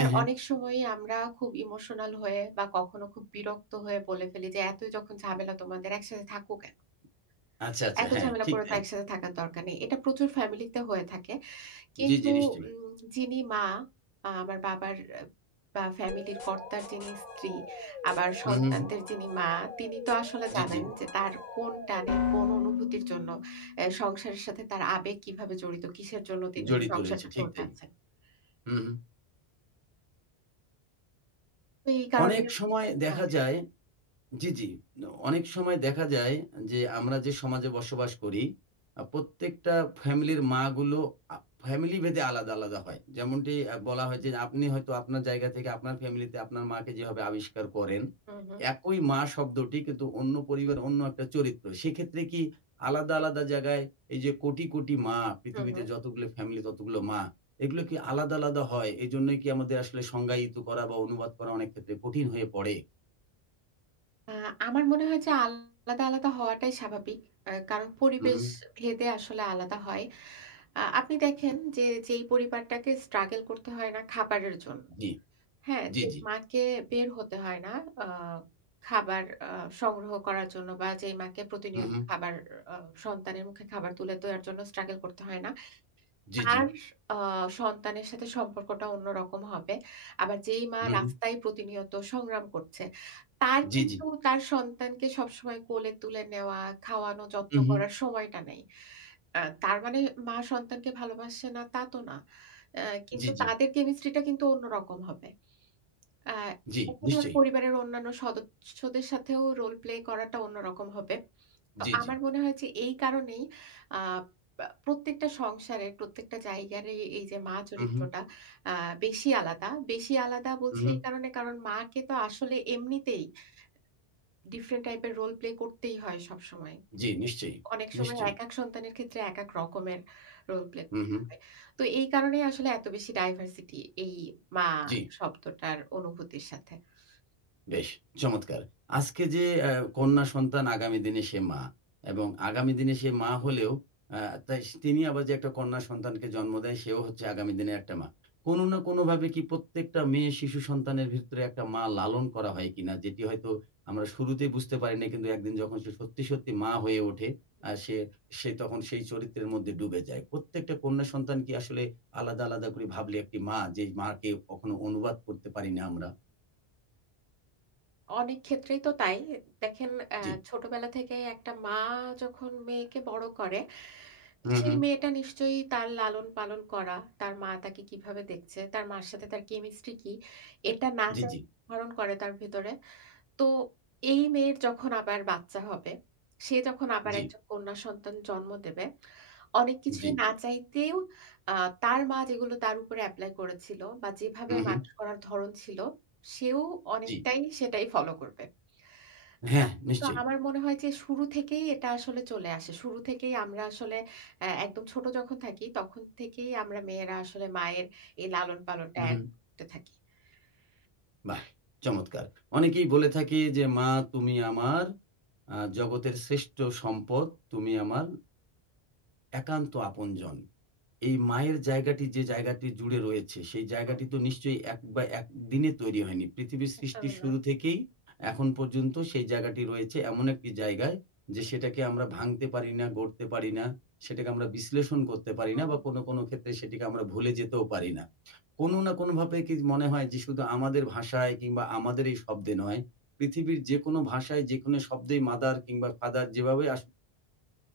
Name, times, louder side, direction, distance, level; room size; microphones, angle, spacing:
voice 1, 0.0-6.7 8.0-13.9 14.2-15.3 15.7-27.7 31.9-32.5 33.1-33.2 48.3-48.6 55.5-55.9 64.3-67.2 67.5-74.8 75.6-78.5 78.8-85.8 86.4-105.3 106.3-106.6 107.0-111.2 111.9-114.3 114.6-123.7 124.4-126.8 127.7-130.9 131.5-134.9 135.2-136.8 168.1-181.3 181.7-183.7 184.0-186.0 186.4-196.0 196.2-198.5 198.8-199.7 200.0-209.2 209.7-209.8 223.9-224.0 226.9-227.3 235.5-235.8, right 6 dB, 75° right, 0.9 m, -33 dB
voice 2, 7.6-8.8 12.0-12.7 18.4-18.9 20.5-20.8 26.6-27.7 28.7-29.0 32.2-33.7 34.3-38.5 39.0-48.1 48.6-52.5 52.8-57.3 57.6-62.8 68.2-68.5 75.0-75.2 75.9-76.2 81.7-82.1 86.3-86.6 90.8-91.1 93.7-94.0 97.5-97.9 103.1-103.5 106.7-107.4 111.8-112.0 117.8-118.1 120.7-121.0 126.9-127.6 127.9-128.3 130.9-131.3 134.9-135.0 137.7-141.7 142.0-143.8 144.1-148.1 148.4-153.6 153.9-157.3 157.6-166.1 170.2-170.4 174.4-174.8 181.1-181.4 187.0-187.3 189.9-190.2 194.5-194.8 197.1-197.2 199.4-200.2 209.0-209.3 211.2-211.5 211.8-215.0 215.5-218.2 219.3-220.4 221.0-227.9 228.2-231.0 231.3-233.7 234.0-242.8 243.2-246.9, right 1 dB, 35° right, 0.6 m, -30 dB
sound 1, 16.1-23.9, left 7 dB, 50° left, 0.7 m, -36 dB
2.6 x 2.0 x 2.5 m
omnidirectional pair, 1.1 m